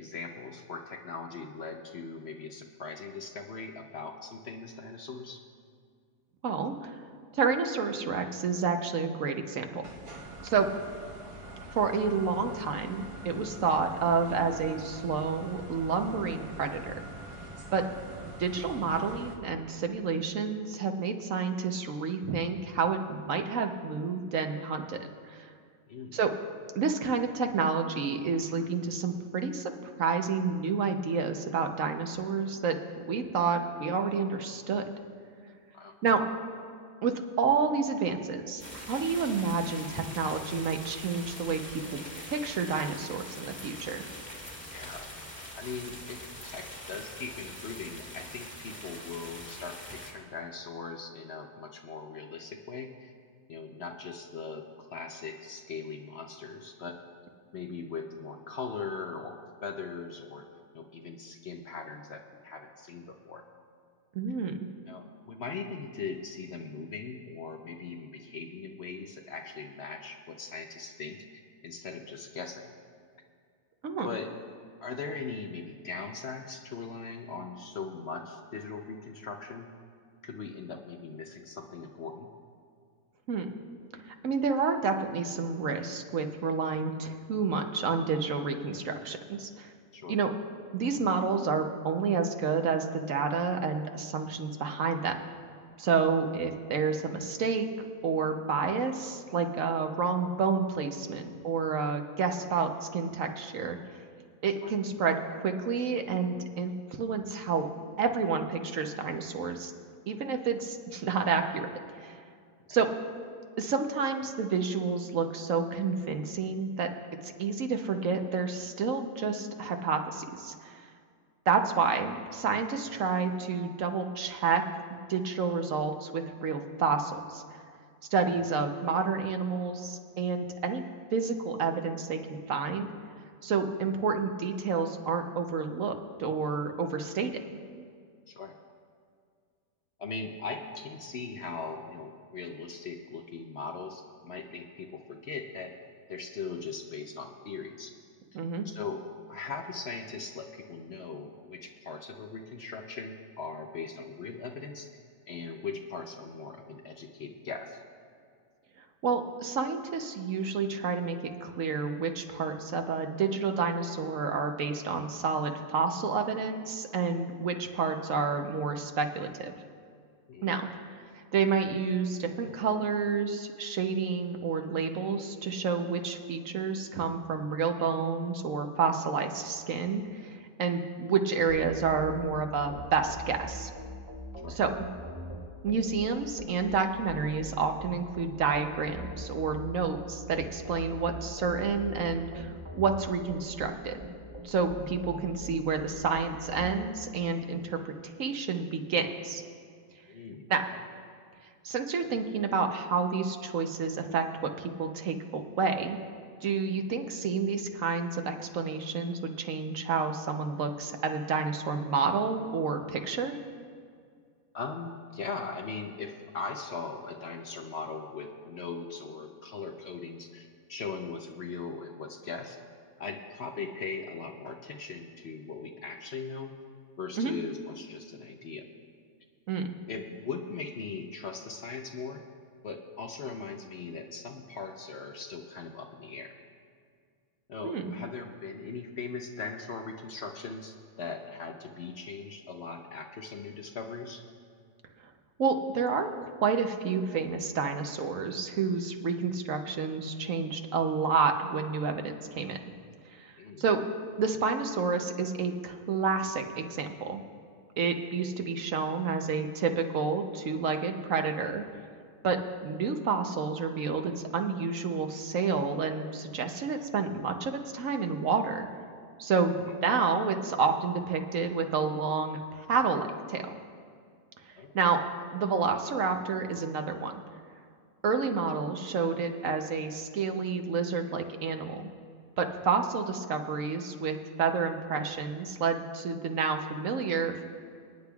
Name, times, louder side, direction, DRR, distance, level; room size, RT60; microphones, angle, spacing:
voice 1, 0.0-5.4 25.9-26.2 35.7-35.9 44.7-45.1 45.5-53.1 53.5-54.6 54.9-57.0 57.5-60.4 60.7-63.4 64.9-71.2 71.6-72.7 74.0-74.3 74.8-79.7 80.2-82.3 89.9-90.2 101.2-101.5 104.6-104.7 112.7-112.8 128.3-128.5 138.3-138.5 140.0-145.7 146.1-147.9 148.6-154.9 155.3-157.8 170.3-170.6 184.4-184.6 200.1-200.5 214.5-222.6 223.0-226.6 227.0-228.6 229.9-232.2 232.6-236.3 237.5-244.2 253.4-253.6 269.6-269.7 274.5-274.8, left 5 dB, 55° left, 4 dB, 0.8 m, -40 dB
voice 2, 6.4-7.0 7.3-9.8 10.4-10.7 11.7-16.9 17.7-17.8 18.4-25.0 25.3-25.5 26.1-26.3 26.7-34.8 36.0-36.2 37.0-41.6 41.9-42.0 42.3-44.0 64.1-64.5 73.8-74.1 83.3-83.5 84.2-89.7 90.1-90.3 90.7-95.1 95.8-97.7 98.0-103.8 104.4-106.7 107.0-107.7 108.0-109.7 110.1-111.7 112.0-112.2 112.7-112.9 113.6-116.9 117.2-120.8 121.5-124.6 125.1-127.4 128.1-130.8 131.1-132.9 133.4-137.3 148.3-148.7 159.0-169.5 170.4-183.7 184.5-184.9 185.6-192.5 192.8-194.1 194.4-197.8 198.0-199.4 200.5-200.6 201.6-206.0 206.4-213.3 227.2-227.3 229.5-229.7 237.6-237.9 245.4-252.6 253.2-253.8 254.2-257.2 257.8-261.6 262.2-262.4 262.6-268.7 269.2-273.6 274.5-275.0 275.3-277.2 278.0-281.9 282.4-287.4, right 5 dB, 70° right, 6 dB, 1.2 m, -29 dB
sound 1, 9.8-19.3, right 1 dB, 90° right, 1.6 m, -44 dB
sound 2, 38.6-50.1, equal, 10° left, 1.5 m, -43 dB
sound 3, 181.5-196.7, equal, 20° right, 1.4 m, -43 dB
27.5 x 9.8 x 2.3 m, 2.1 s
omnidirectional pair, 1.5 m